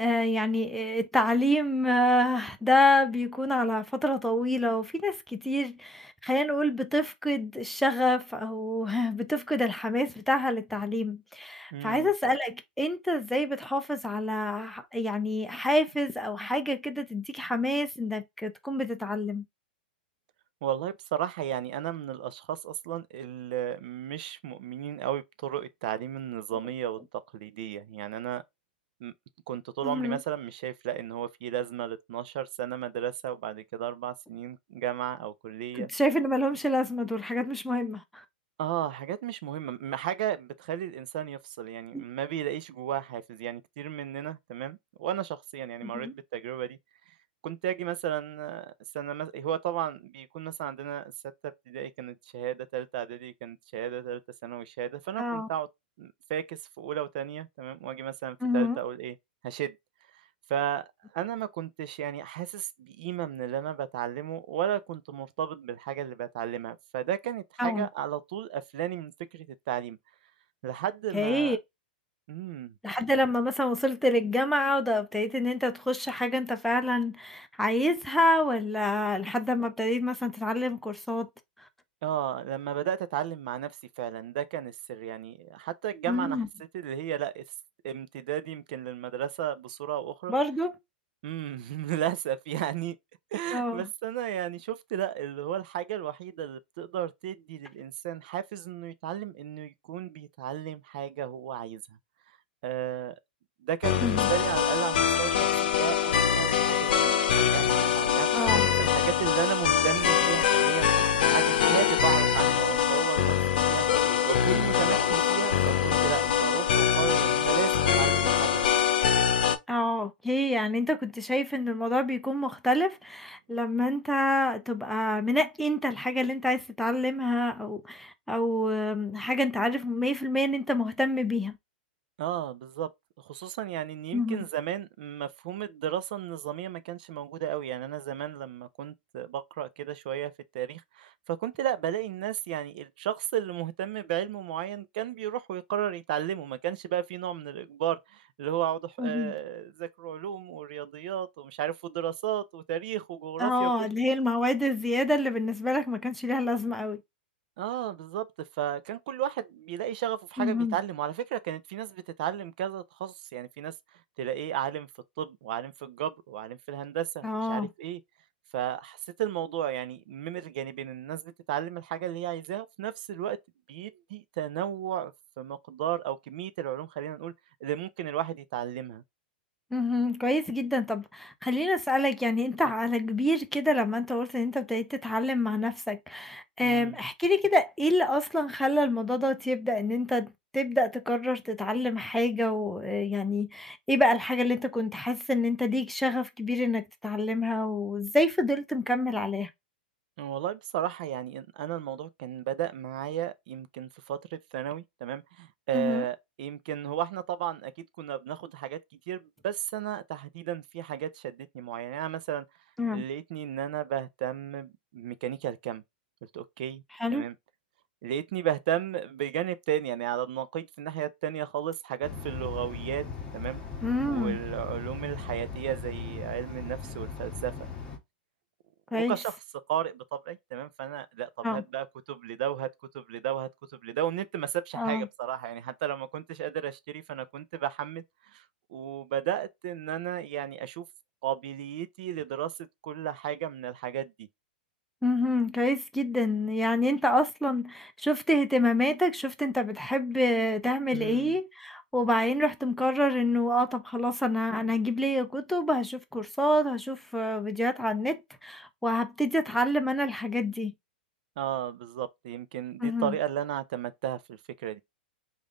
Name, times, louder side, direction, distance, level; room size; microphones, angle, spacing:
voice 1, 0.0-19.4 29.8-30.2 35.7-38.2 41.9-42.0 45.8-46.1 55.2-55.5 58.4-58.8 67.6-67.9 71.1-71.6 72.8-81.3 86.1-86.5 90.3-90.8 93.5-93.9 104.0-104.3 108.3-108.7 119.7-131.5 134.1-134.4 149.0-149.3 153.4-157.0 160.4-160.7 167.2-167.7 179.7-190.3 190.5-199.5 205.7-206.0 212.8-213.0 217.0-217.3 223.8-224.4 228.9-229.1 231.4-231.6 234.8-235.1 245.0-260.7 262.8-263.1, left 1 dB, ahead, 0.5 m, -27 dB
voice 2, 11.7-12.1 20.6-28.4 29.0-29.1 29.5-35.9 38.6-46.8 47.4-51.1 51.4-55.7 56.0-59.1 59.4-59.8 60.5-60.9 61.1-70.0 70.6-71.6 72.3-72.7 82.0-83.7 84.0-86.4 86.7-87.4 87.8-90.3 91.2-93.0 93.3-101.8 102.6-103.2 103.6-113.3 113.7-113.9 114.2-118.7 132.2-132.9 133.2-153.9 157.6-163.7 164.2-164.9 165.2-168.0 168.5-173.4 173.7-177.3 177.6-179.0 186.6-187.0 200.2-208.8 209.1-212.4 212.9-215.8 216.3-216.8 217.1-217.3 218.0-223.0 223.3-223.6 224.1-227.5 228.9-229.4 229.7-232.7 232.9-238.0 238.3-238.4 238.7-240.8 241.2-244.3 250.9-251.3 261.4-264.8, right 11 dB, 60° right, 0.4 m, -33 dB
sound 1, 103.8-119.6, left 9 dB, 70° left, 0.7 m, -24 dB
sound 2, 222.0-228.0, left 6 dB, 20° left, 1.4 m, -38 dB
3.3 x 2.5 x 3.6 m
hypercardioid pair, 125°, 5 cm